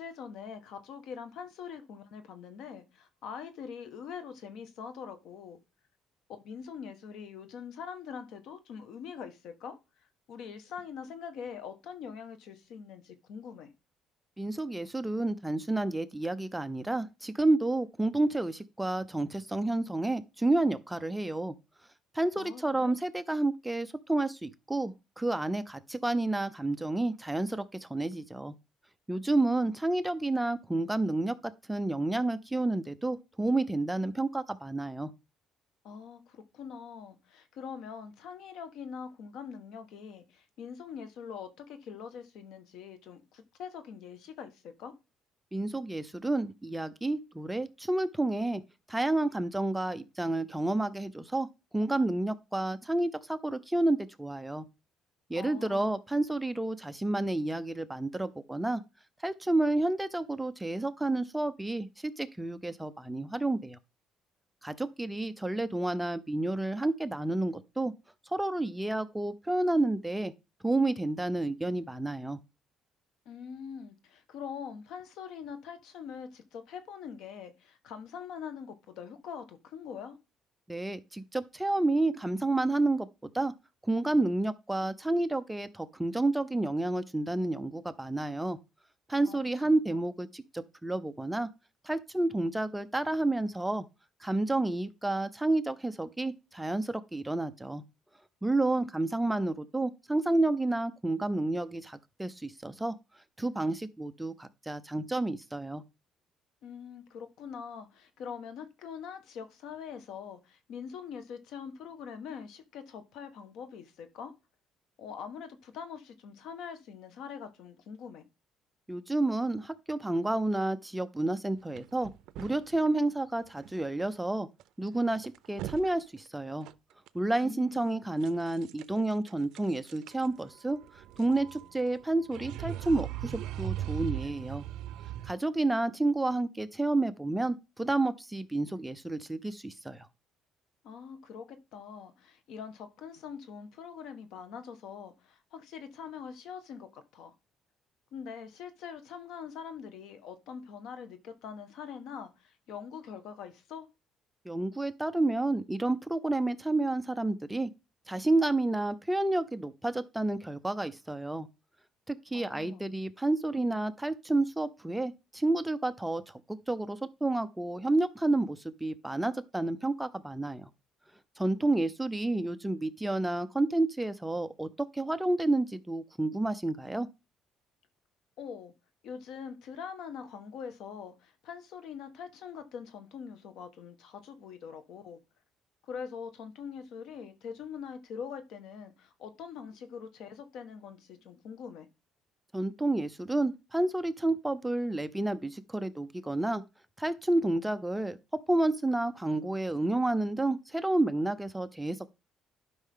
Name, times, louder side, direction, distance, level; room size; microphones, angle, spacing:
voice 1, 0.0-5.6 6.4-9.8 10.3-13.7 22.4-22.9 35.8-44.9 55.4-55.9 73.2-80.2 89.3-90.0 106.6-114.3 115.0-118.2 127.4-128.0 140.8-147.3 148.1-153.9 162.3-162.9 178.4-178.7 179.0-185.2 185.8-191.9, left 7 dB, 75° left, 1.4 m, -43 dB
voice 2, 14.4-21.5 22.1-28.5 29.1-35.1 45.5-48.6 48.9-51.5 51.7-54.6 55.3-58.8 59.2-63.8 64.6-67.9 68.3-70.3 70.6-72.4 80.7-83.1 83.3-83.5 83.8-88.6 89.1-91.5 91.8-93.8 94.2-97.8 98.4-102.9 103.4-105.8 118.9-122.1 122.4-124.5 124.8-126.7 127.1-134.6 135.3-140.1 154.5-157.7 158.1-161.5 162.1-170.6 171.4-177.1 192.5-196.6 197.0-198.2 198.5-202.1, right 2 dB, 5° right, 0.6 m, -30 dB
sound 1, 121.8-122.9 123.6-123.8 124.1-124.2 124.6-124.7 125.1-125.9 126.2-126.3 126.6-127.1 128.2-129.0 129.3-135.3, right 12 dB, 80° right, 0.5 m, -39 dB
11.5 x 5.4 x 3.7 m
cardioid pair, 140°, 0 cm